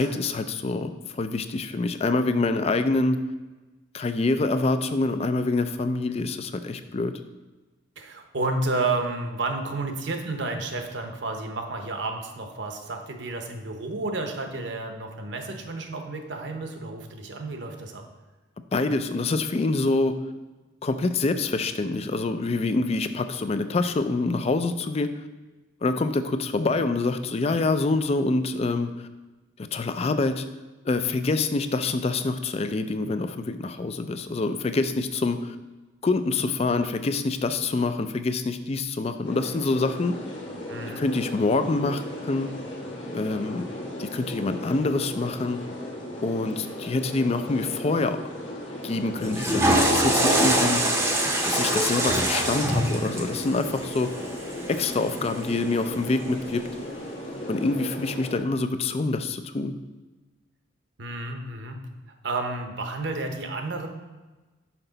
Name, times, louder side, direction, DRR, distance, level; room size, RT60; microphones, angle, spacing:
voice 1, 0.0-3.2 3.9-7.1 18.7-20.1 20.8-25.2 25.8-29.1 29.7-30.5 30.8-35.6 36.0-40.1 41.0-42.5 43.1-43.7 44.0-45.6 46.2-48.2 48.8-50.8 51.4-54.1 54.7-56.6 57.5-59.8, left 3 dB, 30° left, 10 dB, 0.3 m, -26 dB
voice 2, 8.0-18.0 40.7-41.0 61.0-61.8 62.2-63.9, right 2 dB, 60° right, 4 dB, 0.8 m, -31 dB
sound 1, 39.2-58.4, left 1 dB, 65° left, 1.4 m, -36 dB
Water / Toilet flush, 49.2-55.4, right 1 dB, 15° right, 0.6 m, -24 dB
5.9 x 5.4 x 3.9 m, 1.2 s
head